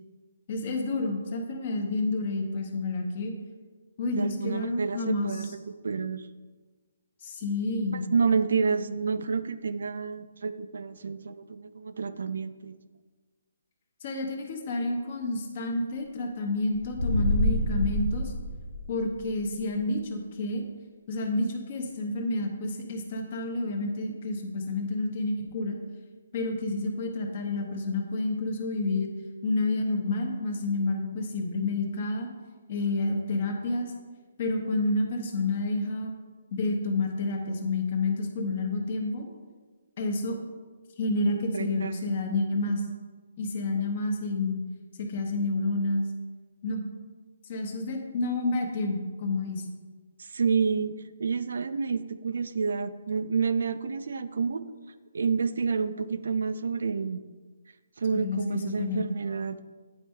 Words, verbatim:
Es, es duro, esa enfermedad es bien dura y pues ojalá que, uy, De Dios alguna quiera manera se puede jamás. recuperar. Pues Sí, no mentiras, no creo que tenga recuperación, solo tenga como tratamiento y ya. o sea, ella tiene que estar en constante tratamiento, tomando medicamentos, porque si han dicho que, o sea, han dicho que esta enfermedad pues es tratable, obviamente que supuestamente no tiene ni cura, pero que sí se puede tratar y la persona puede incluso vivir una vida normal, más sin embargo pues siempre medicada, eh, terapias, pero cuando una persona deja de tomar terapias o medicamentos por un largo tiempo, eso genera que el cerebro se Retraso. dañe más y se daña más y se queda sin neuronas. No, o sea, eso es de una bomba de tiempo, como dice. Sí, oye, ¿sabes? Me diste curiosidad, me, me, me da curiosidad cómo investigar un poquito más sobre, sobre Sobre la cómo es esa esquizofrenia. enfermedad.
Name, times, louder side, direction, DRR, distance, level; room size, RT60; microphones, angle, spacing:
voice 1, 0.5-3.3 4.0-5.3 7.2-8.0 14.0-18.3 18.9-20.6 21.1-25.8 26.3-29.1 29.4-32.3 32.7-33.9 34.4-36.1 36.5-39.3 40.0-40.4 41.0-42.8 43.4-44.6 45.0-46.0 46.6-46.8 47.4-49.6 58.1-59.0, left 2 dB, 35° left, 3 dB, 0.9 m, -29 dB
voice 2, 4.1-5.6 5.8-6.3 7.9-12.8 41.5-42.1 43.8-43.9 50.2-54.6 55.1-57.2 58.0-59.6, right 5 dB, 70° right, 12 dB, 0.4 m, -29 dB
sound 1, 16.8-19.2, left 1 dB, 75° left, 1.1 m, -27 dB
9.1 x 4.2 x 3.6 m, 1.4 s
hypercardioid pair, 175°, 0 cm